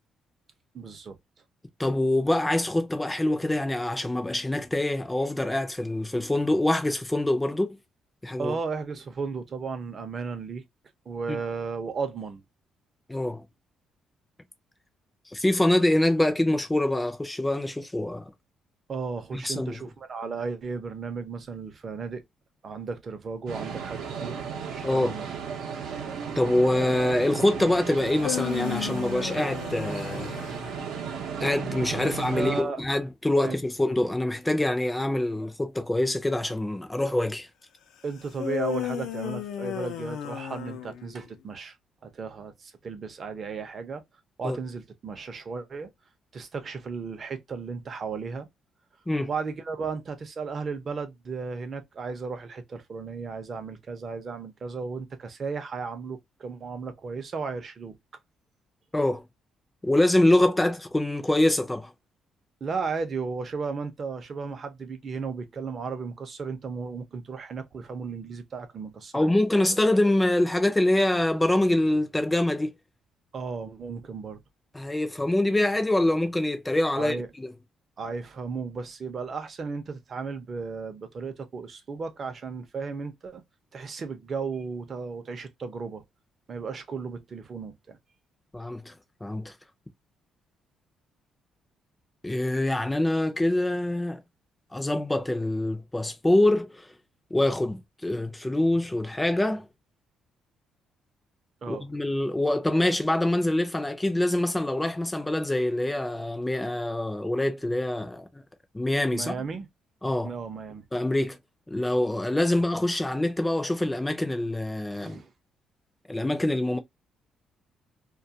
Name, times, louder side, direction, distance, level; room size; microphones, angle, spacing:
voice 1, 0.7-1.2 8.4-10.7 11.1-12.4 18.9-22.2 22.6-24.4 24.7-25.4 32.3-32.9 33.4-33.6 38.0-41.8 42.0-44.0 44.4-45.9 46.3-48.5 49.2-58.0 62.6-69.4 73.3-74.4 77.0-77.3 78.0-83.4 83.7-86.0 86.5-88.0 101.6-101.9 109.1-109.7 110.2-110.9 112.5-112.6 114.9-115.3, right 5 dB, 40° right, 0.6 m, -35 dB
voice 2, 1.8-7.8 8.2-8.6 11.3-11.4 13.1-13.4 15.3-18.3 19.4-19.8 24.8-25.2 26.4-30.3 31.4-37.5 44.4-44.6 49.1-49.3 58.9-59.2 59.8-61.9 69.1-72.7 74.7-77.5 88.5-88.9 89.2-89.5 92.2-94.2 94.7-96.9 97.3-99.7 101.7-108.4 108.7-109.3 110.0-110.3 110.9-111.4 111.7-115.2 116.1-116.8, left 1 dB, 10° left, 0.4 m, -25 dB
sound 1, 23.5-32.6, right 7 dB, 80° right, 0.6 m, -35 dB
sound 2, 28.0-31.2 38.4-41.3, left 11 dB, 80° left, 0.5 m, -34 dB
2.3 x 2.3 x 2.7 m
cardioid pair, 130°, 0 cm